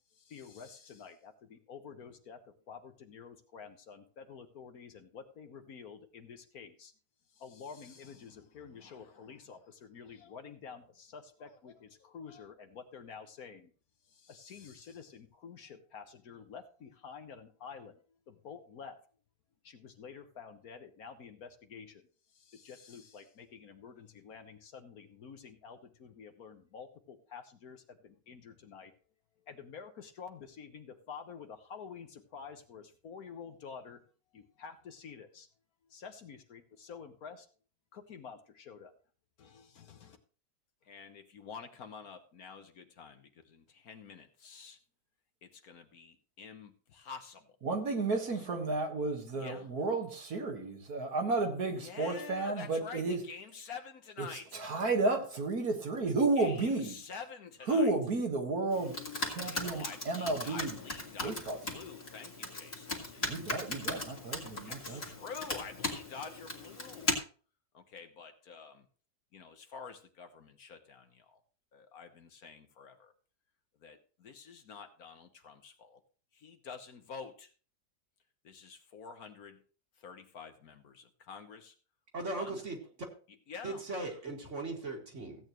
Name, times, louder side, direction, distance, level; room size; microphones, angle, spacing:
voice 1, 0.1-2.4 2.7-6.9 7.3-13.7 14.1-18.0 18.3-19.0 19.6-22.0 22.3-28.9 29.5-34.0 34.3-35.5 35.9-37.5 37.9-38.9 39.4-40.2 40.8-44.8 45.4-47.5 48.3-48.5 49.3-49.7 51.8-54.6 56.4-57.9 59.4-63.3 64.5-67.1 67.7-68.8 69.3-71.4 71.7-73.1 73.8-76.0 76.3-77.5 78.4-79.6 80.0-81.7 82.3-82.6 83.5-83.8, left 6 dB, 60° left, 1.5 m, -49 dB
voice 2, 47.6-53.2 54.2-54.3 54.5-57.0 57.7-59.0 59.3-60.7 61.2-61.6 63.2-65.2, right 3 dB, 60° right, 2.0 m, -32 dB
Computer keyboard, 58.7-67.1, left 2 dB, 35° left, 2.2 m, -38 dB
voice 3, 82.1-82.8 83.6-85.4, right 2 dB, 45° right, 2.4 m, -38 dB
15.5 x 8.8 x 3.0 m
omnidirectional pair, 1.8 m